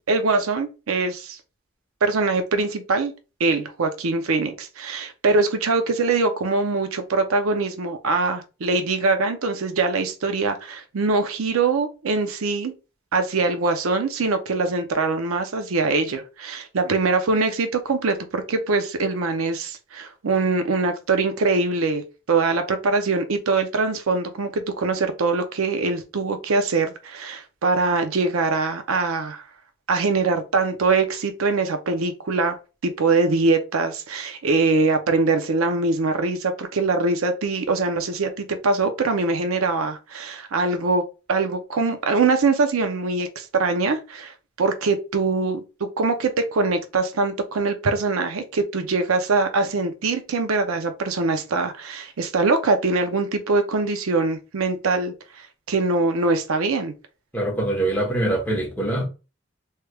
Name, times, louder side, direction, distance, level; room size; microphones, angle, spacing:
voice 1, 0.1-1.4 2.0-3.1 3.4-12.7 13.1-29.4 29.9-32.6 32.8-56.9, right 3 dB, 80° right, 0.5 m, -23 dB
voice 2, 57.3-59.0, right 1 dB, 10° left, 1.0 m, -23 dB
3.3 x 3.1 x 2.2 m
head